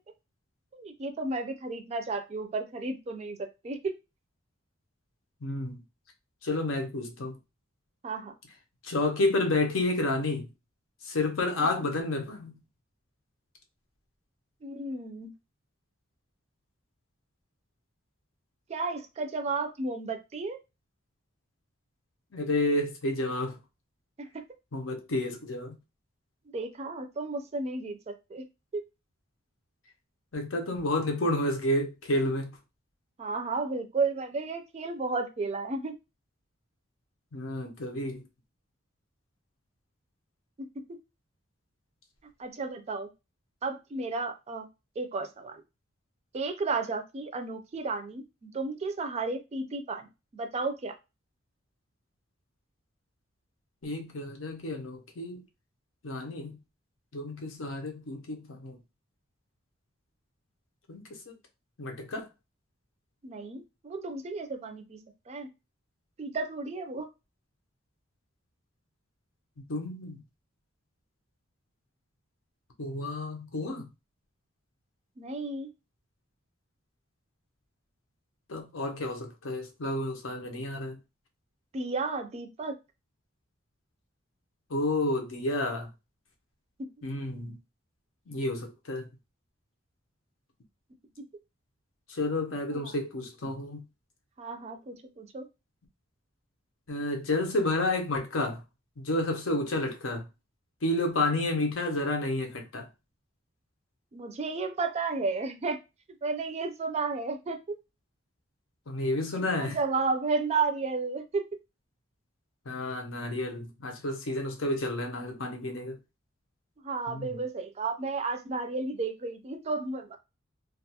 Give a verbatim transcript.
ये तो मैं भी खरीदना चाहती हूँ पर खरीद तो नहीं सकती। हम्म। चलो मैं पूछता हूँ। हाँ हाँ। चौकी पर बैठी एक रानी, सिर पर आग बदन में पानी। हम्म। क्या इसका जवाब मोमबत्ती है? अरे सही जवाब, मोमबत्ती है इसका जवाब। देखा, तुम मुझसे नहीं जीत सकते। लगता है तुम बहुत निपुण हो इस गे खेल में। हाँ हाँ बिल्कुल, मैंने ये खेल बहुत खेला है। हाँ तभी। अच्छा बताओ। अब मेरा अ, एक और सवाल। एक राजा की अनोखी रानी दुम के सहारे पीती पानी, बताओ क्या? एक राजा की अनोखी रानी, धुन के सहारे पीती पानी। धुन के साथ मटका। नहीं, वो तुमसे कैसे पानी पी सकता है? पीता थोड़ी है वो। धुन। कुआं कुआं। नहीं। तब और क्या हो सकता है, इसका कोई समझ में नहीं आ रहा है। दिया, दीपक। ओ दिया। हम्म। ये हो सकता है। चलो मैं भी तुमसे हाँ एक पूछता हूँ। हाँ हाँ, पूछो पूछो। अ, जल से भरा एक मटका, जो है सबसे ऊंचा लटका, पी लो पानी है मीठा जरा नहीं है खट्टा। मुझे ये पता है। मैंने ये सुना है। तुमने ये भी सुना इसका है? जवाब है नारियल। हाँ नारियल। आजकल सीजन उसका भी चल रहा है, नारियल पानी पीने का। हाँ हम्म। बिल्कुल सही कहा, मैं आज नारियल ही देख रही थी तो मैं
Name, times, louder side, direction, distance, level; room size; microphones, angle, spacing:
voice 1, 0.7-3.9 8.0-8.3 14.6-15.3 18.7-20.6 24.2-24.4 26.5-28.0 28.3-28.4 28.7-28.8 33.2-35.9 40.6-41.0 42.4-43.1 43.6-44.7 45.0-45.5 46.3-50.1 50.3-50.9 63.2-65.0 65.3-65.5 66.2-67.1 75.2-75.7 81.7-82.8 86.8-86.9 92.8-92.9 94.4-95.5 104.1-105.8 106.2-107.8 109.6-111.4 116.8-120.2, right 3 dB, 35° right, 0.4 m, -33 dB
voice 2, 5.4-5.8 6.4-7.4 8.8-10.5 11.0-12.5 22.3-23.6 24.7-25.7 30.3-32.6 37.3-38.2 53.8-55.4 56.0-56.6 57.1-58.8 60.9-61.4 61.8-62.3 69.7-70.2 72.8-73.9 78.5-81.0 84.7-85.9 87.0-87.6 88.3-89.1 92.1-93.8 96.9-98.6 99.0-100.2 100.8-102.9 108.9-109.8 112.7-116.0 117.1-117.4, left 2 dB, 85° left, 0.7 m, -30 dB
2.3 x 2.3 x 2.7 m
head